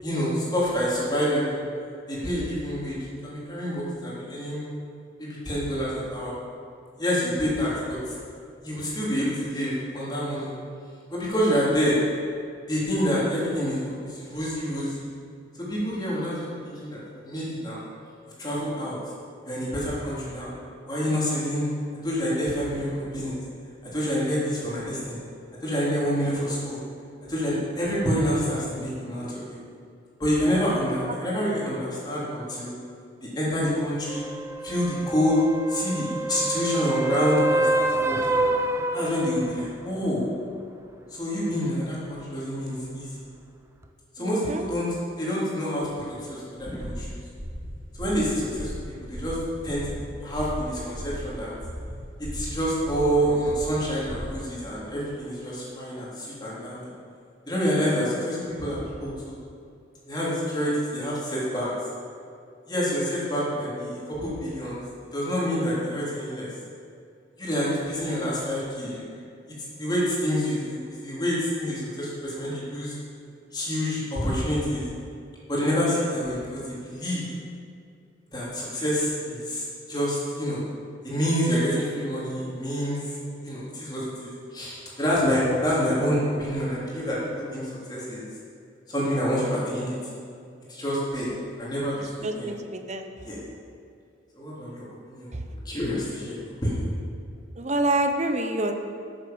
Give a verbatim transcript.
You know, stuff like surviving. They pay a living wage. You can be carrying boxes and be earning maybe ten dollars an hour. Yes, you pay tax, but you will still be able to live on that money. But because you are there, they think that everything is, is rosy, rosy. So people here will not even be thinking that you've made it now. You've traveled out. You're in a better country now. Why are you not saving? I told you I get five million for business. I told you I get this for my destiny. I told you I get one million for school. I told you I, everybody now starts to make money out of you. But you can never under, you can never really understand until they enter the country, feel the cold, see the situation on ground, and start working. That's when they will be like, oh, so you being in another country doesn't mean it's easy. So most people don't, they don't know how to put themselves in other people's shoes. So when they see successful people, they just tend to have the misconception that it's just all, you know, sunshine and roses and everything is just fine and sweet and dandy. They don't realize that successful people are people too. They have insecurities, they have setbacks. Yes, your setback might be a couple billions. It does not mean that you're hurting less. You that are facing your last five K, it's the way it stings you, it's the way it stings a successful person when they lose huge opportunities. But they never see them because they believe that success is just, you know, it means you're getting free money, it means, you know, it is what it is. But that's my, that's my own opinion. I believe that people think success is something that once you attain it, it's just there. I never just Just need to be there. Yeah. So what about your opinion? Curious to hear your opinion. Well, I agree with you on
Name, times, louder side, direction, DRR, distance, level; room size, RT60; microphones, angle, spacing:
voice 1, 0.0-1.6 2.1-3.0 3.2-4.7 5.2-6.3 7.0-8.2 8.6-10.5 11.1-12.0 12.7-15.0 15.6-17.8 18.4-19.0 19.5-20.5 20.9-21.6 22.0-23.3 23.9-25.2 25.6-26.8 27.3-29.6 30.2-32.7 33.2-34.2 34.6-35.4 35.7-38.4 38.9-40.2 41.1-43.2 44.2-44.9 45.2-47.2 48.0-48.7 49.0-49.4 49.6-49.9 50.2-51.5 52.2-56.8 57.5-59.4 60.1-61.7 62.7-64.8 65.1-66.5 67.4-69.2 69.8-72.9 73.5-74.8 75.5-77.3 78.3-80.6 81.0-83.2 83.4-88.2 88.9-90.0 90.7-91.3 91.6-92.5 93.2-93.4 94.3-95.3 95.7-96.4 96.6-97.0, equal, 20° left, -7 dB, 3.6 m, -27 dB
sound 1, 34.1-39.7 43.8-43.9, right 2 dB, 15° right, 0.6 m, -27 dB
voice 2, 44.2-44.6 92.2-93.0 97.6-98.7, right 1 dB, 35° right, 5 dB, 0.9 m, -27 dB
sound 2, 46.6-54.5, equal, 75° right, 2.7 m, -37 dB
13.0 x 7.8 x 7.2 m, 2.4 s
head